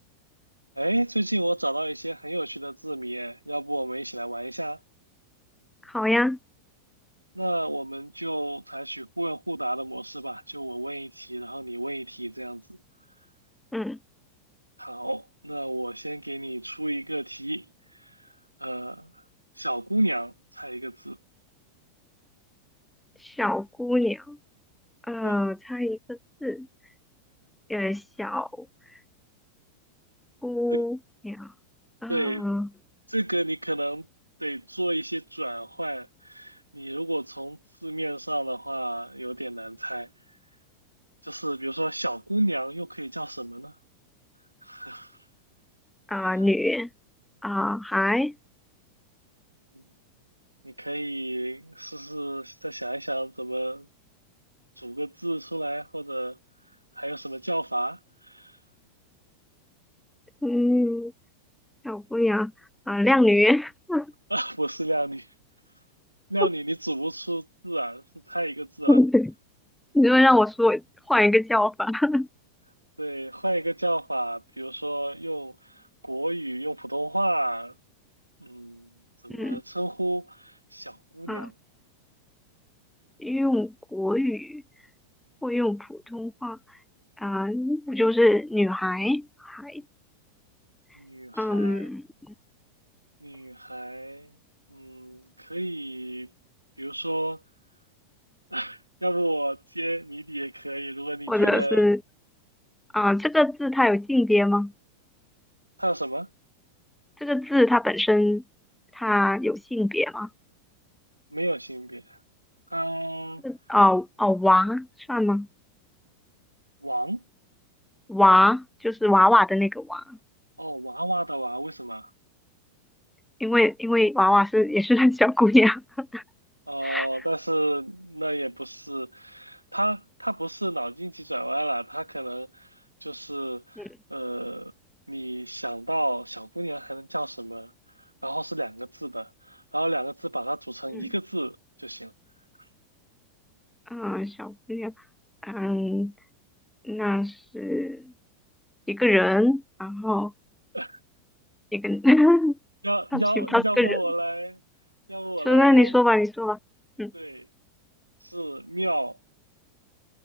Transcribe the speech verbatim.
哎，最近我找到一些很有趣的字谜，哎要不我们一起来玩一下？好呀，那我们就采取互问互答的模式吧，就我问一题，然后你问一题，这样子。嗯，好，那我先给你出一个题，呃，小姑娘，猜一个字。小姑娘，呃，猜一个字，呃，小这姑娘，对呃，这个你可能得做一些转换，你如果从字面上的话，有点难猜。就是比如说小姑娘又可以叫什么呢？啊、女，啊、孩，你可以试试再想一想怎么组个字出来，或者还有什么叫法？嗯，小姑娘，啊、靓女，啊，不是靓女，靓女你组不出字啊，猜一个字而已。你就让我说换一个叫法，对，换一个叫法，比如说用国语，用普通话，嗯，怎么嗯，称呼小姑娘？啊，用国语或用普通话，啊、不就是女孩，孩，女孩，嗯，女孩，嗯，可以，比如说，要不我接谜底也可以，如果你或觉得者是，啊、这个字它有性别吗？还有什么？这个字它本身它有性别吗？没有性别。嗯，哦哦，娃算吗？王，娃就是娃娃的那个娃，哦，娃娃的娃，为什么？因为因为娃娃是也是很小姑娘，哦，但是那也不是，他他不是脑筋急转弯了，他可能就是，嗯呃，你想到小姑娘还能叫什么，然后是两个字的，然后两个字把它组成一嗯个字就行。嗯，小姑娘，嗯，那是一个人，然后一个，要他是他是要要不我个人，来，要不我来说那你说吧，你说吧，嗯，对，是庙，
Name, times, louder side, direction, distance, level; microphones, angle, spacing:
voice 1, 0.8-4.8 7.3-12.8 14.8-17.6 18.1-18.2 18.6-19.1 19.6-21.2 25.2-25.4 30.7-30.9 32.1-32.5 33.1-34.1 34.4-40.1 41.2-43.7 44.6-45.1 46.1-46.5 50.6-53.9 54.8-56.4 57.0-58.0 58.3-58.5 64.3-65.3 66.3-69.0 73.0-77.7 78.4-78.9 79.2-81.5 91.0-91.9 93.2-94.4 94.7-96.3 96.8-97.4 98.5-101.9 105.8-106.3 111.3-112.2 112.7-113.4 116.8-117.2 120.6-122.1 126.7-132.7 133.0-133.8 134.1-134.7 135.1-137.7 138.2-142.1 150.7-151.0 152.8-154.6 155.1-155.9 157.1-157.5 158.2-159.2, right 1 dB, 85° right, 2.6 m, -31 dB
voice 2, 5.9-6.4 13.7-14.0 23.4-24.4 25.1-26.7 27.7-28.5 30.4-31.0 31.2-31.5 32.0-32.7 46.1-46.9 47.4-48.3 60.4-61.1 61.8-62.5 62.9-64.1 68.9-69.3 69.9-70.8 71.1-72.3 79.4-79.6 81.3-81.5 83.2-84.6 85.4-86.6 87.2-89.8 91.4-92.0 101.3-102.0 102.9-104.7 107.2-108.4 109.0-110.3 113.4-115.5 118.1-120.2 123.4-126.2 126.8-127.1 133.8-133.9 143.9-144.9 145.4-146.1 146.9-148.0 148.9-150.3 151.7-152.5 153.1-154.0 155.4-156.6 157.0-157.1, left 1 dB, 5° left, 0.6 m, -22 dB
figure-of-eight pair, 90°, 0 cm